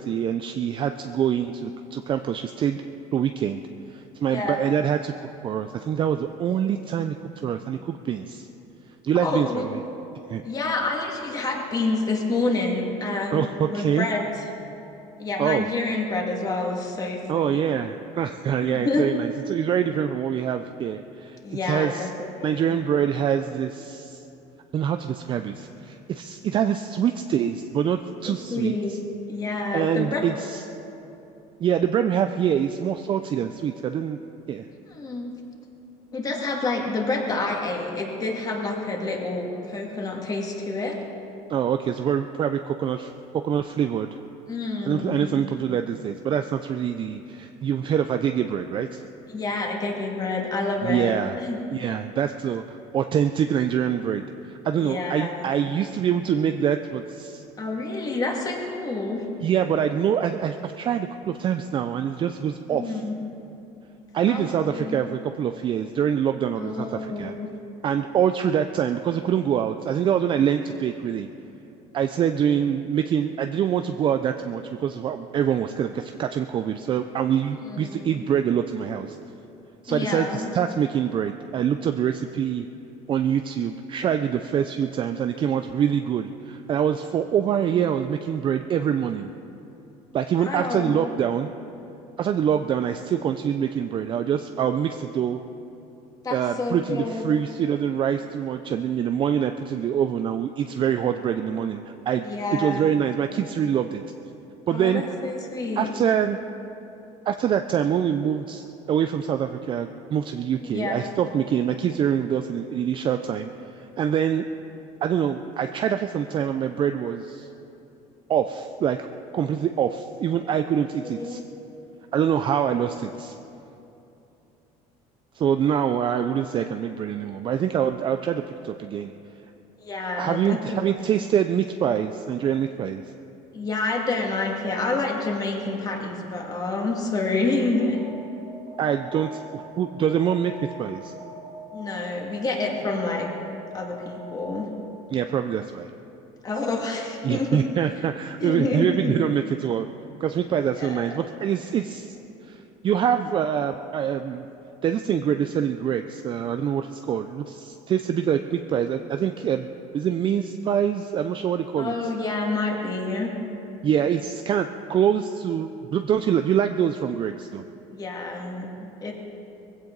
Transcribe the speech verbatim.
and she had to go into to campus. She stayed the weekend. So my yeah. dad had to cook for us. I think that was the only time he cooked for us, and he cooked beans. Do you like oh. beans, by the way? Yeah, I literally had beans this morning. Um, oh, okay. With bread. Yeah, oh. Nigerian bread as well. So. Oh yeah, yeah, it's very nice. It's, it's very different from what we have here. It yeah. has Nigerian bread has this. I don't know how to describe it. It's it has a sweet taste, but not too sweet. Yeah, and the bread. it's yeah the bread we have here is more salty than sweet. I didn't yeah. Mm. It does have like the bread that I ate. It did have like a little coconut taste to it. Oh, okay. So we're probably coconut coconut flavored. Mm. I know some people do like this taste, but that's not really the. You've heard of agege bread, right? Yeah, agege bread. I love it. Yeah, yeah. That's the authentic Nigerian bread. I don't know. Yeah. I, I used to be able to make that, but oh really? That's so cool. Yeah, but I know I, I I've tried a couple of times now, and it just goes off. Mm. I lived in South Africa for a couple of years during the lockdown of South Africa, and all through that time, because we couldn't go out, I think that was when I learned to bake. Really, I started doing making. I didn't want to go out that much because everyone was kind of catching COVID. So and we, we used to eat bread a lot in my house. So I decided yeah. to start making bread. I looked up the recipe on YouTube, tried it the first few times, and it came out really good. And I was, for over a year, I was making bread every morning. Like even wow. after the lockdown, after the lockdown, I still continued making bread. I'll just, I'll mix the dough, uh, so put it cool. in the fridge so it doesn't rise too much, and then in the morning I put it in the oven and we eat very hot bread in the morning. I, yeah. It was very nice. My kids really loved it. But oh, then, so after, after that time, when we moved away from South Africa, moved to the U K, yeah. I stopped making it. My kids were with us in the initial time. And then, I don't know, I tried after some time and my bread was off, like completely off. Even I couldn't eat it. I don't know how I lost it. So now I wouldn't say I can make bread anymore, but I think I'll, I'll try to pick it up again. Yeah. Have you, have you tasted meat pies, Nigerian meat pies? Yeah, I don't like it. I like Jamaican patties, but oh, I'm sorry. I don't. Who, does your mom make meat pies? No, we get it from like other people. Yeah, probably that's why. Oh. maybe, maybe they don't make it well because meat pies are so nice. But it's it's you have uh, um, there's this thing great they sell in Greg's. Uh, I don't know what it's called. It tastes a bit like meat pies. I, I think uh, is it mince pies? I'm not sure what they call oh, it. Oh yeah, it might be. Yeah. Yeah, it's kind of close to. Don't you like? You like those from Greg's though? Yeah. It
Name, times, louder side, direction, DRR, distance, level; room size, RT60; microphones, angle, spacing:
voice 1, 0.0-2.8 3.1-3.6 3.9-7.2 7.4-8.5 9.0-9.8 10.3-10.4 13.3-14.1 15.4-15.7 17.3-22.1 22.4-24.2 24.7-29.0 29.7-30.6 31.6-34.2 34.5-34.7 41.5-43.1 43.4-44.2 44.9-49.0 50.8-51.4 51.7-57.4 59.4-63.0 64.1-67.3 67.8-71.3 71.9-79.2 79.8-82.7 83.1-89.3 90.1-91.5 92.2-95.4 96.3-104.0 104.7-105.0 105.8-106.4 107.3-114.4 115.0-117.5 118.3-119.0 119.3-121.4 122.1-123.4 125.3-129.1 130.2-133.0 138.8-141.1 145.1-145.9 147.2-149.9 150.2-152.2 152.4-154.5 154.8-161.9 163.8-167.6, right 9 dB, 35° right, 7 dB, 0.5 m, -25 dB
voice 2, 4.3-4.6 9.1-9.6 10.4-14.5 15.2-17.6 18.6-19.1 21.4-22.1 22.4-22.8 28.2-28.9 29.3-30.2 34.9-35.3 36.1-40.9 44.5-45.2 49.3-51.6 54.8-55.7 57.6-59.2 62.7-63.2 64.3-65.0 66.6-67.5 77.6-78.1 79.9-80.5 90.3-91.1 96.2-97.2 102.2-102.8 104.7-105.9 110.7-111.1 121.1-121.4 129.8-130.6 133.5-138.0 141.7-143.3 143.7-144.7 146.4-147.6 148.4-149.1 150.7-151.0 157.1-157.4 161.8-163.3 167.9-169.1, left 3 dB, 25° left, 0 dB, 2.3 m, -28 dB
Alarm, 137.8-144.9, right 1 dB, 70° right, 2.7 m, -42 dB
20.5 x 16.0 x 4.0 m, 2.9 s
cardioid pair, 130°, 14 cm